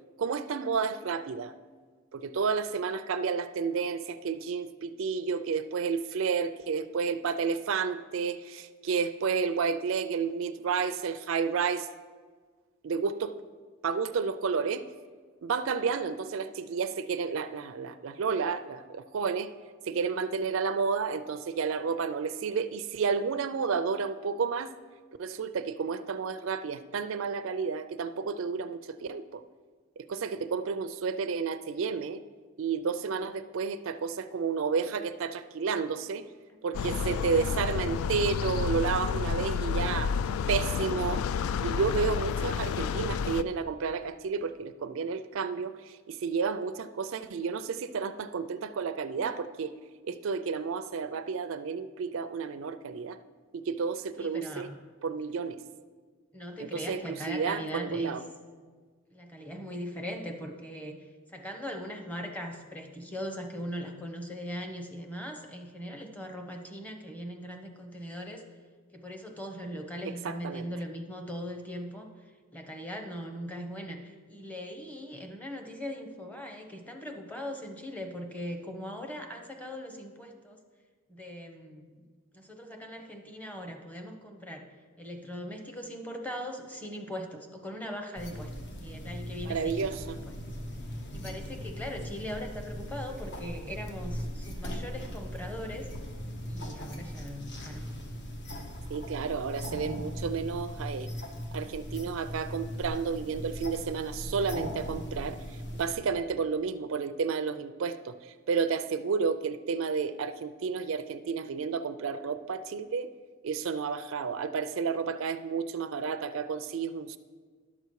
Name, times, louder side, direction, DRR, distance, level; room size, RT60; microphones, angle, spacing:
voice 1, 0.2-1.5 2.1-11.9 12.8-13.3 13.8-14.8 15.4-19.5 19.9-24.7 25.2-29.4 30.1-32.2 32.6-36.2 36.6-40.1 40.5-41.3 41.6-45.7 46.1-49.7 50.0-53.2 53.5-54.7 55.0-55.6 56.6-58.2 70.2-70.6 89.4-90.2 98.9-101.1 101.5-105.4 105.7-108.2 108.5-113.1 113.4-117.2, right 5 dB, 65° right, 11 dB, 0.4 m, -31 dB
sound 1, 36.7-43.4, left 6 dB, 80° left, 0.3 m, -30 dB
voice 2, 54.2-54.8 56.3-58.2 59.1-61.0 61.3-68.4 68.9-72.1 72.5-80.6 81.1-82.1 82.3-84.7 85.0-88.5 88.8-90.3 91.1-95.9 96.5-97.9, equal, 5° left, 4 dB, 0.8 m, -40 dB
sound 2, 88.2-105.9, equal, 55° left, 1.2 m, -39 dB
11.0 x 6.8 x 4.7 m, 1.5 s
head